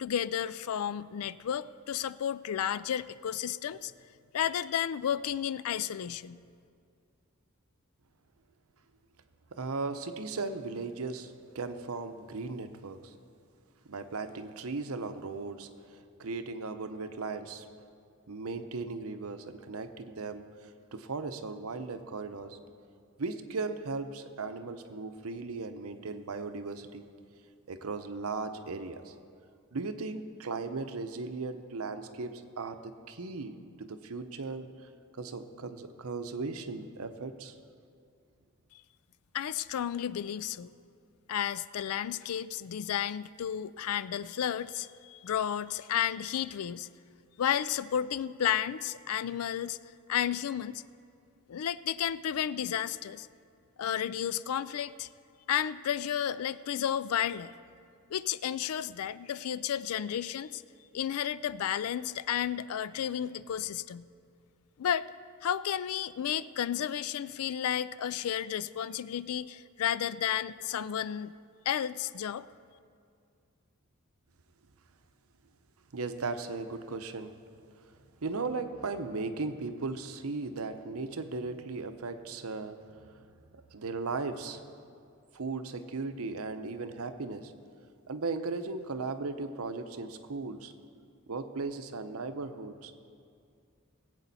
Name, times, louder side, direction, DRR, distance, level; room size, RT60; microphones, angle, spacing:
voice 1, 0.0-3.9 4.3-6.4 39.3-40.7 41.3-46.9 47.4-49.8 50.1-50.8 51.5-53.3 53.8-55.1 55.5-57.5 58.1-60.6 60.9-64.1 64.8-65.0 65.4-71.3 71.7-72.5, left 9 dB, 75° left, 17 dB, 0.4 m, -32 dB
voice 2, 9.5-13.1 13.8-17.7 18.3-22.6 23.2-27.0 27.7-29.1 29.7-34.9 35.1-37.5 75.9-77.3 78.2-83.2 83.5-84.6 85.3-87.5 88.1-90.7 91.3-92.9, right 3 dB, 75° right, 9 dB, 0.7 m, -37 dB
20.5 x 8.2 x 4.1 m, 2.3 s
head